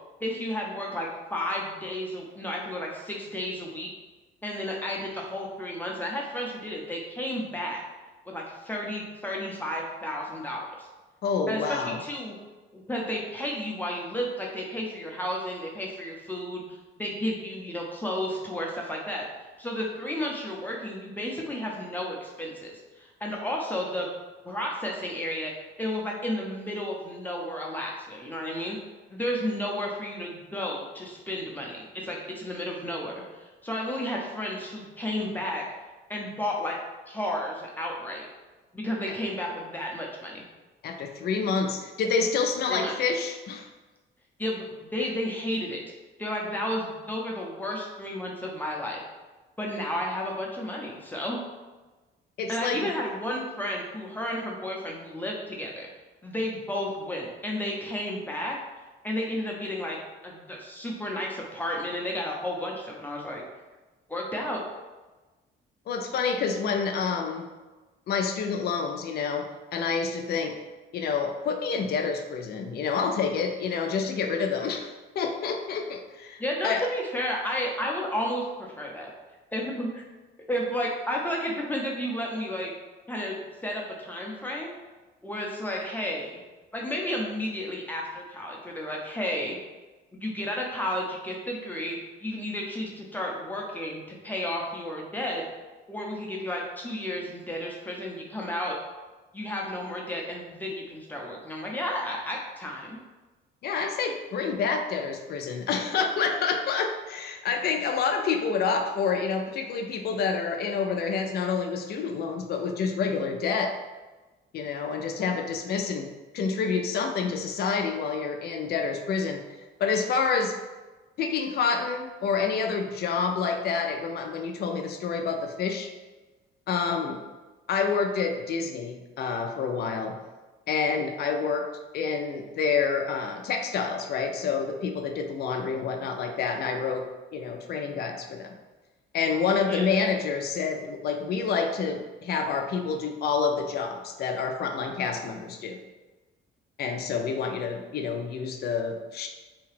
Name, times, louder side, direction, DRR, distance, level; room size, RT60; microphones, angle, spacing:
voice 1, 0.2-3.9 4.4-7.8 8.3-10.9 11.5-12.3 12.7-16.6 17.0-19.3 19.6-24.1 24.4-25.5 25.8-28.8 29.1-35.6 36.1-36.8 37.1-38.3 38.7-40.4 42.7-42.9 44.4-45.8 46.2-49.0 49.6-51.4 52.5-55.9 56.2-58.5 59.0-60.0 60.2-63.4 64.1-64.6 76.4-79.1 79.5-80.0 80.5-82.7 83.1-83.4 83.6-84.7 85.2-86.4 86.7-89.6 90.1-92.0 92.2-95.4 95.9-98.8 99.3-103.0 139.6-139.8, left 1 dB, 10° left, -2 dB, 0.7 m, -32 dB
voice 2, 11.2-12.0 40.8-43.7 52.4-52.8 65.9-67.5 68.1-70.6 70.9-76.9 103.6-113.7 114.5-116.1 116.3-119.4 119.8-120.5 121.2-125.9 126.7-127.2 127.7-130.1 130.7-131.7 131.9-137.1 137.3-138.6 139.1-145.8 146.8-149.3, left 5 dB, 55° left, 4 dB, 0.4 m, -28 dB
2.8 x 2.2 x 3.2 m, 1.2 s
cardioid pair, 90°, 20 cm